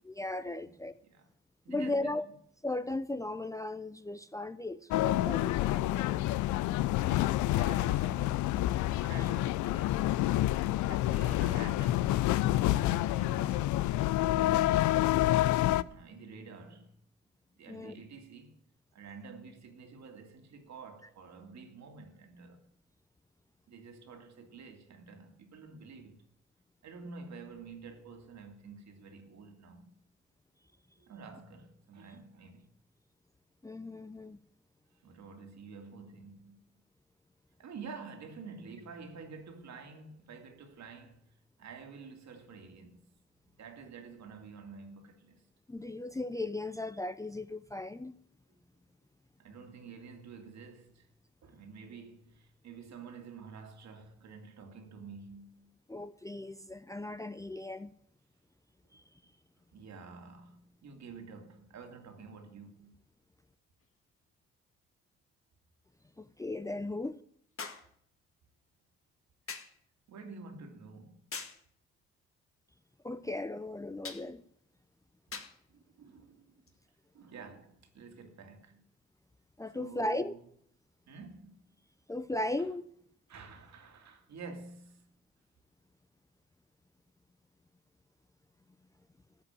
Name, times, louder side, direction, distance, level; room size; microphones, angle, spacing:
voice 1, 0.0-1.0 1.7-2.3 2.6-6.4 17.7-17.9 33.6-34.4 45.7-48.2 55.9-57.9 58.9-59.0 66.2-67.2 73.0-74.4 79.6-80.3 82.1-82.9, left 2 dB, 10° left, 0.6 m, -37 dB
voice 2, 1.6-2.2 7.0-13.9 14.4-15.0 15.9-17.0 17.5-18.6 18.9-22.7 23.7-26.2 26.8-29.9 31.0-32.7 35.0-36.7 37.6-43.1 43.6-45.4 48.5-48.8 49.4-51.1 51.4-55.7 59.7-63.0 70.1-71.3 75.7-76.6 77.1-78.8 79.7-80.3 81.1-81.7 83.3-85.1, right 4 dB, 55° right, 2.5 m, -49 dB
sound 1, 4.9-15.8, left 15 dB, 65° left, 0.5 m, -28 dB
sound 2, 63.8-63.9 67.6-67.9 69.5-69.8 71.3-71.7 74.0-74.3 75.3-75.6 76.7-76.8, left 5 dB, 40° left, 1.9 m, -42 dB
15.0 x 5.9 x 9.2 m
hypercardioid pair, 45°, 32 cm